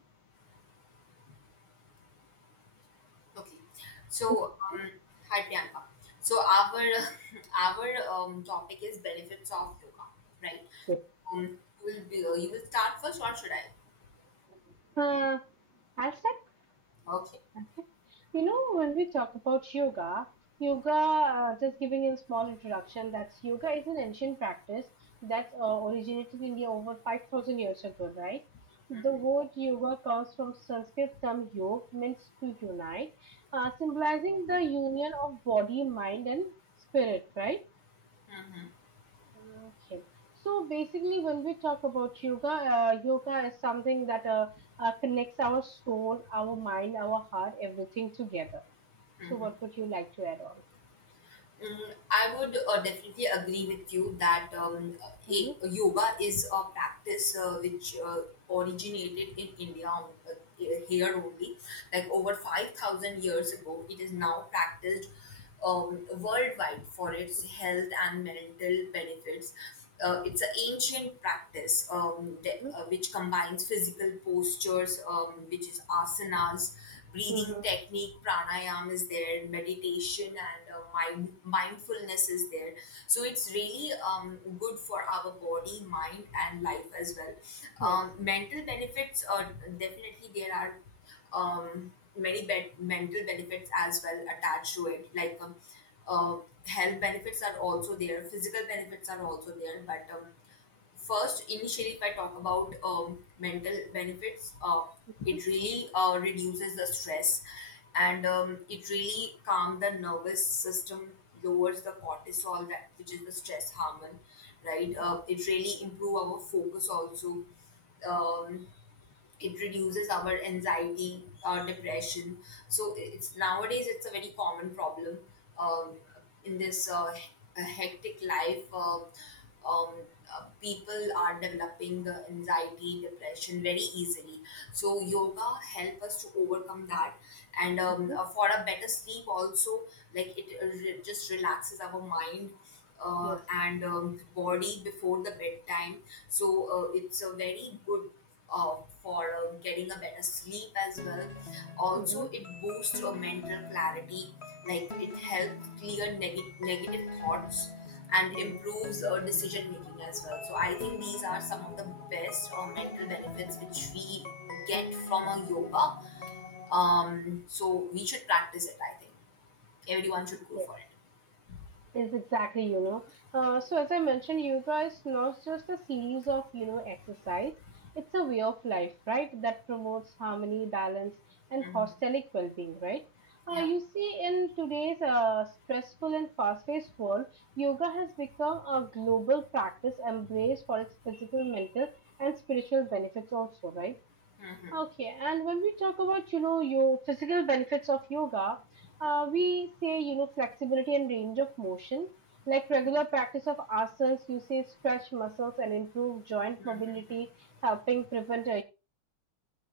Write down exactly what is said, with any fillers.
Okay. So, um, hi Priyanka. So our our um, topic is benefits of yoga, right? Um, will be, uh, you will start first, or should I? Uh, I'll start. Okay. Okay. You know, when we talk about yoga, yoga, uh, just giving a small introduction, that's yoga is an ancient practice that uh, originated in India over five thousand years ago, right? The word yoga comes from Sanskrit term yog, means to unite, uh, symbolizing the union of body, mind, and spirit, right? Okay. So basically, when we talk about yoga, uh, yoga is something that uh, uh, connects our soul, our mind, our heart, everything together. So, what would you like to add on? Mm, I would uh, definitely agree with you that um, a, Mm-hmm. yoga is a practice uh, which uh, originated in India uh, here only, like over five thousand years ago. It is now practiced um, worldwide for its health and mental benefits. Uh, it's an ancient practice um, that, uh, which combines physical postures, um, which is asanas, breathing Mm-hmm. technique, pranayam is there, meditation, and uh, mind, mindfulness is there. So it's really um, good for our body, mind, and life as well. Yes. Um, mental benefits are definitely there are um, many be- mental benefits as well attached to it. Like um, uh, health benefits are also there, physical benefits are also there. But um, first, initially, if I talk about um, mental benefits, uh, it really uh, reduces the stress, and um, it really calms the nervous system, lowers the cortisol, that which is the stress hormone, right? Uh, it really improve our focus also. Um, it reduces our anxiety, our depression. So it's nowadays it's a very common problem um, in this uh, hectic life. Uh, um, uh, people are developing the anxiety, depression very easily. So yoga help us to overcome that, and um, Mm-hmm. uh, for a better sleep also. Like it uh, re- just relaxes our mind uh, Yes. and um, body before the bedtime. So uh, it's a very good uh, for uh, getting a better sleep as well. Also, Mm-hmm. it boosts your mental clarity, like it helps clear neg- negative thoughts and improves uh, decision making as well. So, I think these are some of the best uh, mental benefits which we get from a yoga. Um, so, we should practice it, I think. Everyone should go for it. Is exactly, you know. Uh, so as I mentioned, yoga is not just a series of, you know, exercise. It's a way of life, right? That promotes harmony, balance, and holistic well-being, right? Uh, Yeah. you see, in today's uh, stressful and fast-paced world, yoga has become a global practice embraced for its physical, mental, and spiritual benefits also, right? Okay, and when we talk about, you know, your physical benefits of yoga, uh, we say, you know, flexibility and range of motion. Like regular practice of asanas, you say stretch muscles and improve joint mobility, helping prevent a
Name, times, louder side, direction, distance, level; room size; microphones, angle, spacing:
voice 1, 3.8-4.9 5.3-5.8 6.3-9.2 9.5-9.7 10.4-10.6 11.3-11.5 11.8-13.6 17.1-17.3 38.3-38.7 49.2-49.5 51.6-54.9 55.3-65.0 65.6-69.7 70.0-90.7 91.3-91.9 92.2-95.5 96.1-96.4 96.7-100.2 101.1-104.3 104.6-104.9 105.2-111.1 111.4-112.8 113.1-113.2 113.5-114.1 114.6-117.4 118.0-118.6 119.4-122.3 122.7-123.1 123.4-125.2 125.6-125.9 126.5-127.3 127.6-129.3 129.6-130.0 130.3-137.1 137.5-139.8 140.1-142.5 143.0-148.0 148.5-148.8 149.1-151.3 151.5-154.3 154.7-154.9 155.2-155.5 155.8-157.7 158.1-163.5 163.7-164.2 164.5-165.9 166.7-168.9 169.9-170.8 181.6-181.9 183.5-183.7 194.4-194.7 206.6-206.8, left 4 dB, 75° left, 3.5 m, -33 dB
voice 2, 15.0-15.4 16.0-16.4 17.6-17.7 18.3-20.3 20.6-24.8 25.2-28.4 28.9-32.2 32.4-36.5 36.9-37.6 39.4-40.0 40.4-44.5 44.8-48.6 49.3-50.5 55.3-55.5 72.6-72.7 77.3-77.6 87.8-88.0 138.1-138.2 143.2-143.4 152.0-152.3 158.3-158.5 170.5-170.7 171.9-173.0 173.3-177.5 178.0-181.1 181.5-183.0 183.5-187.3 187.6-191.9 192.2-193.9 194.4-198.6 199.0-202.1 202.5-207.3 207.6-208.6, right 4 dB, 60° right, 0.7 m, -31 dB
sound 1, 151.0-166.7, left 3 dB, 30° left, 2.2 m, -42 dB
15.5 x 6.8 x 4.1 m
omnidirectional pair, 2.3 m